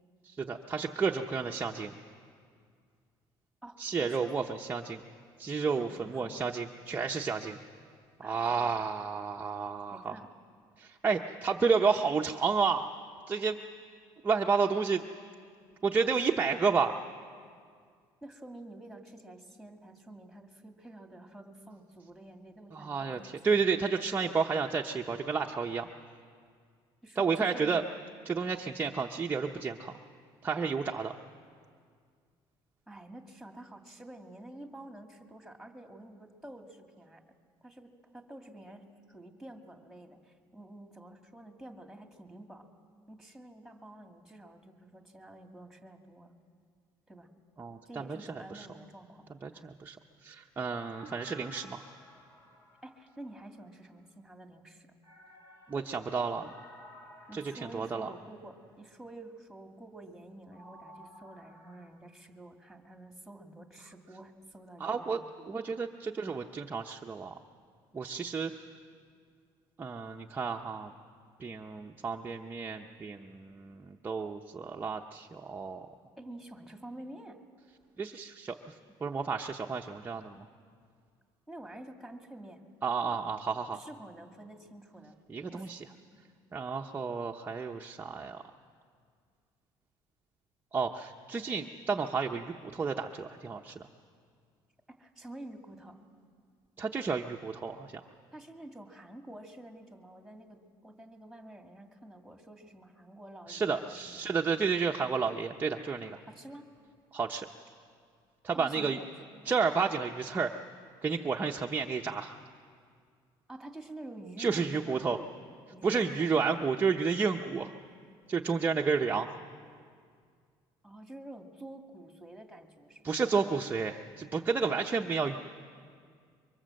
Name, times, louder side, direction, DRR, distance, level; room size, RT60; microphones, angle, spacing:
voice 1, 0.2-1.9 3.8-5.0 5.4-7.6 8.2-10.2 10.8-12.9 13.3-13.6 14.2-15.0 15.8-17.0 22.7-25.9 27.2-27.8 28.3-29.9 30.4-31.1 47.6-48.7 49.4-50.0 50.2-51.8 55.7-56.5 57.3-57.4 57.7-58.1 64.8-65.2 65.5-67.3 67.9-68.5 69.8-70.9 71.4-75.9 78.0-78.7 79.0-80.4 82.8-83.8 85.3-85.8 86.5-88.4 90.7-93.8 96.8-98.0 103.5-106.2 107.1-107.5 108.4-109.0 109.5-110.5 111.0-112.3 114.4-115.2 115.8-117.7 118.3-119.3 123.0-125.4, right 5 dB, 20° right, 2 dB, 0.8 m, -31 dB
voice 2, 3.6-4.6 5.8-6.4 8.2-8.4 9.9-10.3 18.2-23.7 27.0-27.8 32.9-37.2 37.6-42.7 43.1-46.3 47.1-47.3 47.8-49.6 52.8-54.9 57.3-65.3 76.2-77.4 81.5-82.6 83.7-85.2 85.5-85.7 94.9-96.0 98.3-104.6 106.2-106.6 108.5-109.3 113.5-115.4 115.7-116.4 120.8-123.2, right 1 dB, ahead, 3 dB, 2.3 m, -49 dB
sound 1, 50.9-53.7 55.0-58.9 60.5-61.9, left 1 dB, 40° left, 4.8 m, -55 dB
26.0 x 24.0 x 7.7 m, 2.1 s
cardioid pair, 130°, 9 cm